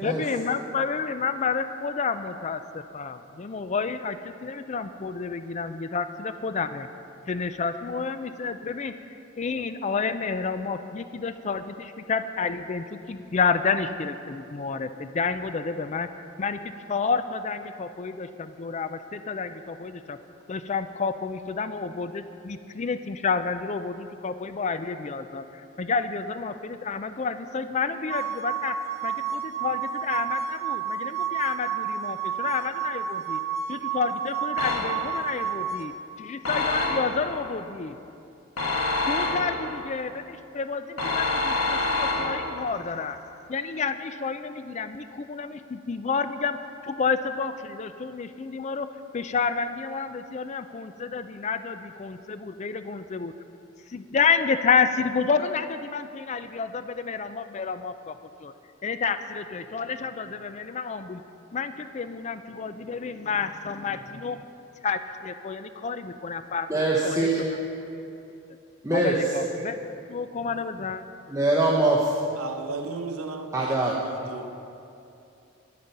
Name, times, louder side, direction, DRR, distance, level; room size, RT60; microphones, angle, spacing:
voice 1, 0.0-6.9 7.3-8.9 9.4-16.1 16.4-16.6 16.9-20.2 20.5-28.8 29.0-33.4 33.7-35.9 36.2-38.0 39.1-46.6 46.8-48.9 49.1-53.3 53.9-58.1 58.4-58.5 58.8-61.2 61.5-64.4 64.8-66.7 67.0-67.5 68.9-71.0, left 5 dB, 30° left, 11 dB, 0.3 m, -30 dB
sound 1, 28.1-35.9, right 7 dB, 45° right, 0.9 m, -30 dB
sound 2, 34.6-35.3 36.4-37.3 38.6-39.8 41.0-42.6, left 2 dB, 80° left, 1.9 m, -27 dB
voice 2, 66.7-67.5 68.8-69.1 71.3-72.2 73.5-74.0, right 2 dB, 15° right, -4 dB, 0.7 m, -23 dB
voice 3, 72.4-74.4, right 3 dB, 85° right, 5 dB, 0.8 m, -35 dB
10.5 x 8.2 x 5.3 m, 2.7 s
head